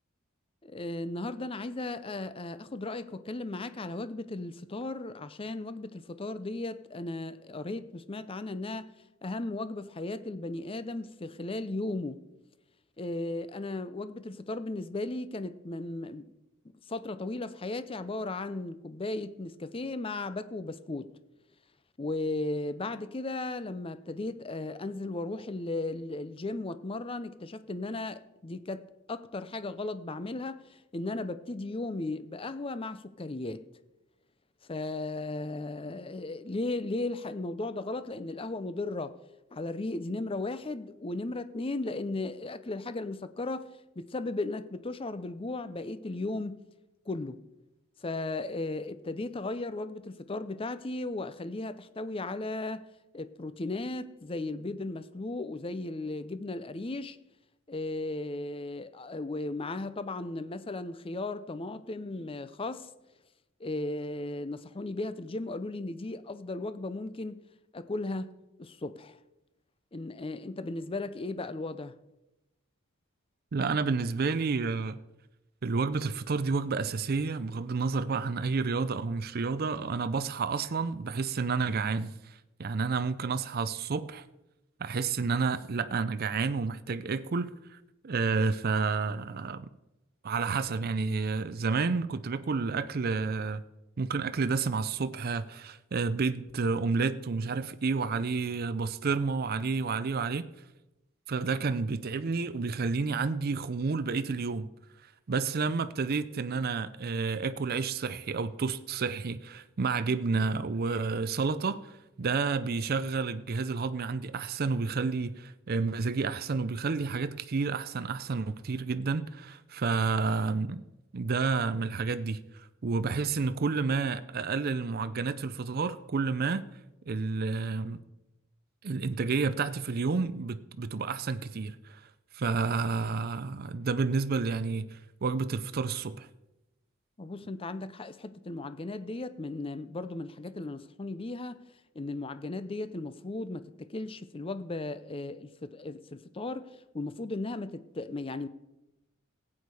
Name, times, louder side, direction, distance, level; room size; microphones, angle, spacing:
voice 1, 0.6-8.9 9.2-12.2 13.0-16.3 16.6-21.1 22.0-33.6 34.7-39.1 39.5-43.7 44.0-46.6 47.1-47.4 48.0-52.9 53.1-57.2 57.7-62.9 63.6-67.4 67.7-68.3 68.6-69.2 69.9-72.0 137.2-141.6 141.9-148.5, left 2 dB, 25° left, 0.5 m, -36 dB
voice 2, 73.5-75.0 75.6-84.2 84.8-87.8 88.0-89.7 90.2-93.6 94.0-100.5 101.3-104.7 105.3-120.8 121.1-126.6 127.1-128.0 128.8-136.3, right 4 dB, 45° right, 0.5 m, -30 dB
16.0 x 8.6 x 4.8 m
head